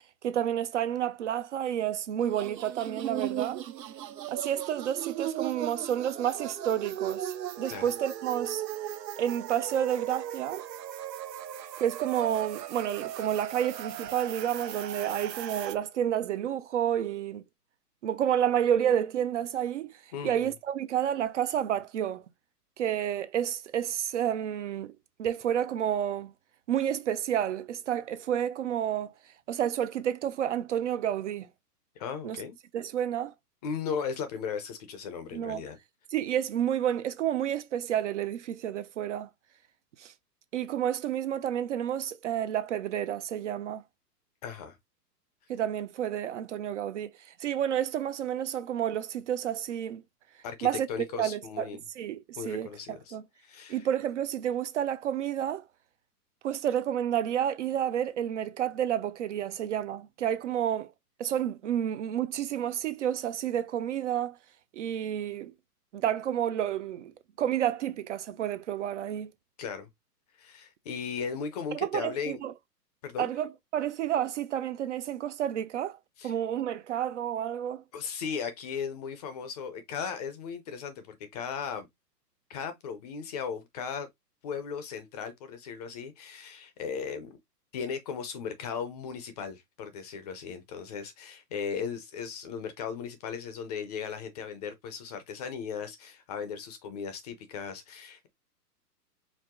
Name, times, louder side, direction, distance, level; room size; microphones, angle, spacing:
voice 1, 0.2-3.6 4.3-8.6 9.2-10.6 11.8-17.4 18.0-19.9 20.2-22.2 22.8-24.9 25.2-26.3 26.7-29.1 29.5-31.5 32.2-32.4 32.7-33.3 35.3-35.6 36.1-39.3 40.0-40.1 40.5-43.8 45.5-47.1 47.4-50.0 50.6-50.9 51.2-51.7 52.0-53.2 53.7-55.6 56.4-60.9 61.2-64.4 64.7-65.5 65.9-67.1 67.4-69.3 71.7-72.5 73.2-76.0 76.2-77.8, right 10 dB, 50° right, 0.4 m, -30 dB
sound 1, 2.2-15.8, right 11 dB, 90° right, 0.7 m, -37 dB
voice 2, 20.1-20.5 32.0-32.6 33.6-35.8 44.4-44.8 50.4-51.8 52.4-53.2 53.4-53.9 69.6-69.9 70.4-72.4 73.0-73.3 76.2-76.4 77.9-81.9 82.5-84.1 84.4-87.3 87.7-98.3, left 6 dB, 25° left, 0.5 m, -37 dB
4.7 x 2.1 x 3.6 m
hypercardioid pair, 140°, 48 cm